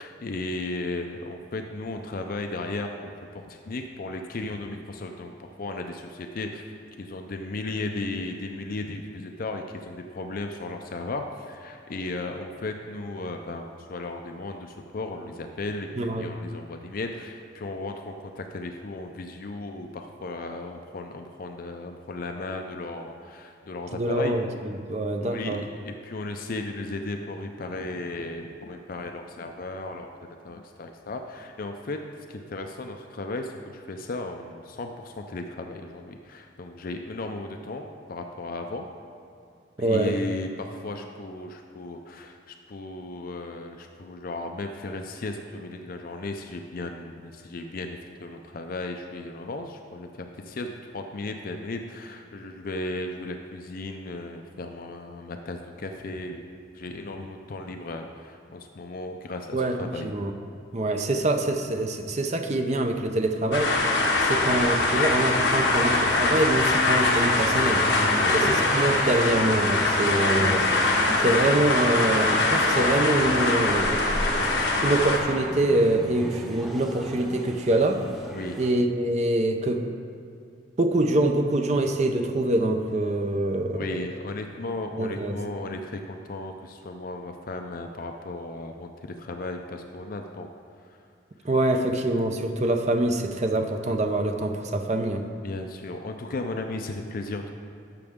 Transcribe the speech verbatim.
Et en fait, nous, on travaille derrière en support technique pour les clients de Microsoft. Donc, parfois, on a des sociétés qui ont des milliers, des, des milliers d'utilisateurs et qui ont des problèmes sur leur serveur. Et euh, en fait, nous, euh, ben, soit leur demande de support, on les appelle, et puis on les envoie des mails, puis on rentre en contact avec eux en visio, ou parfois euh, on, prend, on, prend de- on prend la main de, leur, de leurs De appareils. leur... Ouais, Oui, d'accord. et puis on essaie de les aider pour réparer, pour réparer leur serveur, leur ordinateur, et cetera, et cetera. Et en fait, ce qui est intéressant dans ce travail, c'est que je fais ça en cent pour cent télétravail aujourd'hui. Donc j'ai énormément de temps par rapport à avant. Ouais. Et parfois, je peux, je peux, je peux, euh, je peux genre, même faire une sieste au milieu de la journée si j'ai bien, si j'ai bien effectué mon travail, je suis en avance, je peux me faire une petite sieste de trente minutes, vingt minutes, je je vais jouer à la cuisine, euh, faire ma, ma tasse de café. J'ai énormément de temps libre euh, en ce moment grâce à ce Ouais, travail. effectivement. Ouais, c'est ça, c'est c'est- c'est- c'est ça qui est bien avec le télétravail, c'est qu'on, tu vois, on a du temps pour notre travail, mais aussi pour notre vie personnelle. Et c'est ce qui manque dernièrement. C'est, c'est vraiment, euh, je pense que c'est vraiment une, une opportunité, euh, et une, une opportunité que tu as là, Oui, et, et que beaucoup de gens, beaucoup de gens essayent de trouver. Donc, euh, oui, honnêtement, donc, euh, honnêtement, on est très content que ce soit moi ou ma femme hein, par rapport à- au télétravail parce qu'on a le temps. ouais, effectivement, surtout la famille, c'est très important d'avoir le temps pour sa famille, hein. Bien sûr. En tout cas, mon ami, c'est un plaisir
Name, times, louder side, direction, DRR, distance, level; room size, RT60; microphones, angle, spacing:
voice 1, 0.0-6.7 7.0-24.4 25.2-30.2 30.4-32.0 32.3-38.9 39.8-56.4 56.7-60.1 68.0-68.6 78.3-78.6 83.7-90.5 90.9-91.0 95.4-97.5, left 2 dB, 50° left, 4 dB, 0.5 m, -35 dB
voice 2, 16.0-16.3 23.9-24.4 24.9-25.6 39.8-40.1 59.5-59.8 60.0-60.3 60.7-63.8 64.2-67.9 68.3-70.7 71.2-74.4 74.8-78.1 78.6-79.8 80.8-84.0 84.9-85.4 91.4-95.3, right 2 dB, 35° right, 5 dB, 0.6 m, -25 dB
sound 1, 63.5-75.2, left 2 dB, 65° left, 1.2 m, -23 dB
Coffee Shop, 66.0-78.7, equal, ahead, 0.7 m, -38 dB
11.5 x 6.9 x 3.6 m, 2.5 s
head